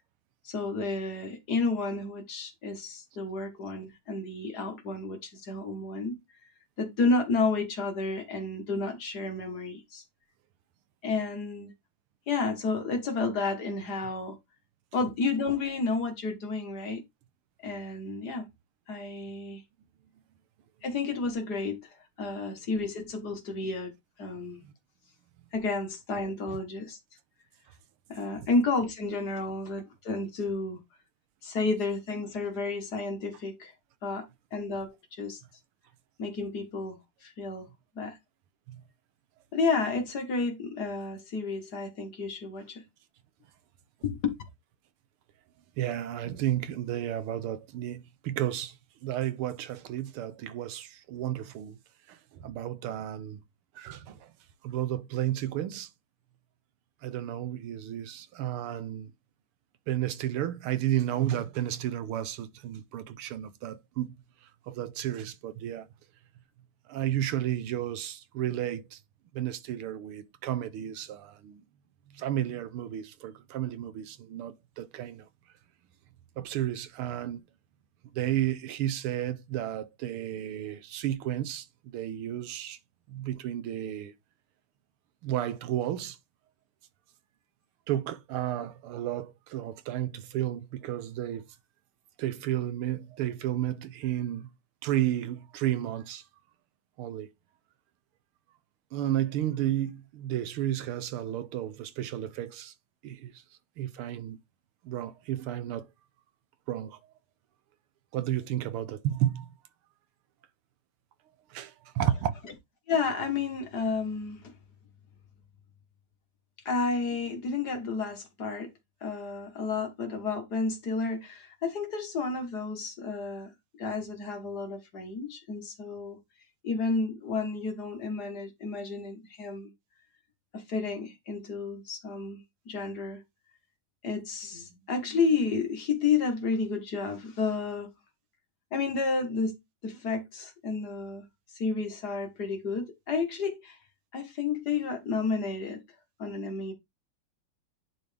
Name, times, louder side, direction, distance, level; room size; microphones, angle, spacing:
voice 1, 0.4-6.2 6.8-10.0 11.0-11.7 12.3-14.4 14.9-17.0 17.6-18.5 18.9-19.6 20.8-21.9 22.2-23.9 24.2-24.6 25.5-27.0 28.1-30.8 31.4-33.7 34.0-35.4 36.2-37.7 38.0-38.2 39.5-42.8 44.0-44.3 112.9-114.5 116.7-118.7 119.0-123.5 123.8-126.2 126.6-129.7 130.5-132.4 132.7-133.2 134.0-137.9 138.7-139.6 139.8-141.2 141.5-143.8 144.1-145.8 146.2-146.7, left 4 dB, 50° left, 1.7 m, -31 dB
voice 2, 45.8-48.8 49.0-51.8 52.1-53.4 53.7-54.3 54.6-55.9 57.0-59.1 59.9-64.1 64.7-65.9 66.9-69.0 69.3-71.6 72.1-75.3 76.4-77.4 78.1-82.8 83.1-84.1 85.2-86.2 87.9-91.5 92.2-94.5 94.8-96.2 97.0-97.3 98.9-102.7 103.0-103.4 103.8-104.4 104.8-105.9 106.7-107.0 108.1-109.5 111.5-112.3, right 12 dB, 80° right, 1.7 m, -32 dB
10.5 x 3.9 x 3.4 m
omnidirectional pair, 2.4 m